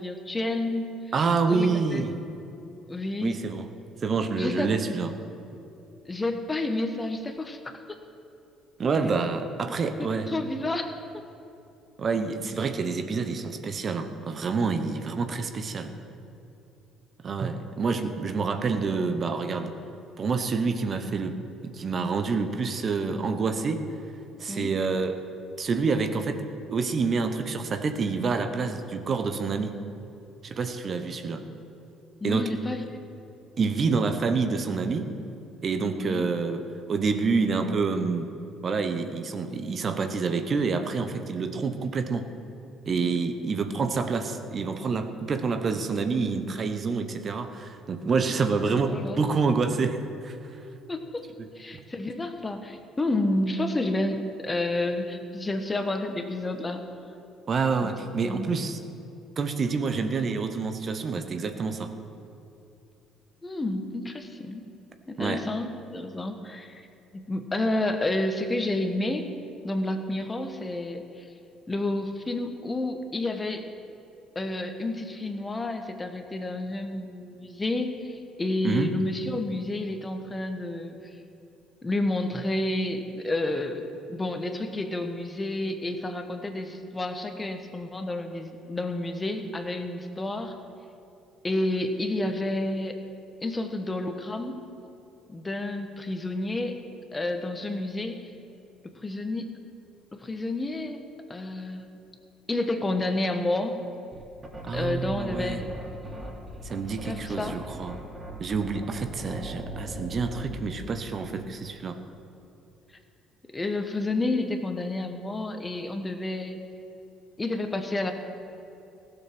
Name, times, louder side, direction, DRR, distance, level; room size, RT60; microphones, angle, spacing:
voice 1, 0.0-0.9 1.5-2.0 2.9-3.4 4.4-4.7 6.0-7.8 9.0-9.1 10.0-10.9 11.1-11.2 24.5-24.8 32.2-33.0 36.0-36.3 48.8-49.3 50.9-51.3 51.5-56.8 57.8-57.9 58.3-58.5 63.4-64.6 65.1-66.8 67.1-69.3 69.6-71.2 71.7-73.7 74.3-81.1 81.8-83.8 84.1-90.5 91.4-93.0 93.4-94.6 95.3-96.8 97.1-98.3 98.8-99.6 100.1-101.0 101.3-101.9 102.5-103.8 104.7-105.7 107.0-107.6 113.5-116.6 117.4-118.1, left 2 dB, 20° left, 7 dB, 1.3 m, -30 dB
voice 2, 1.1-2.1 3.2-3.7 4.0-5.1 8.8-10.3 12.0-15.9 17.2-19.7 20.2-21.3 21.6-23.9 24.4-25.1 25.6-26.4 26.7-29.8 30.4-31.4 32.2-32.5 33.6-35.1 35.6-36.6 36.9-38.3 38.6-42.2 42.9-50.6 57.5-58.8 59.4-61.9 65.2-65.4 78.6-78.9 104.6-105.6 106.6-108.0 108.4-112.0, right 4 dB, 40° right, 8 dB, 1.0 m, -27 dB
sound 1, 104.1-110.8, right 1 dB, 25° right, 2.9 m, -39 dB
16.0 x 7.1 x 6.2 m, 2.7 s
hypercardioid pair, 55°, 0 cm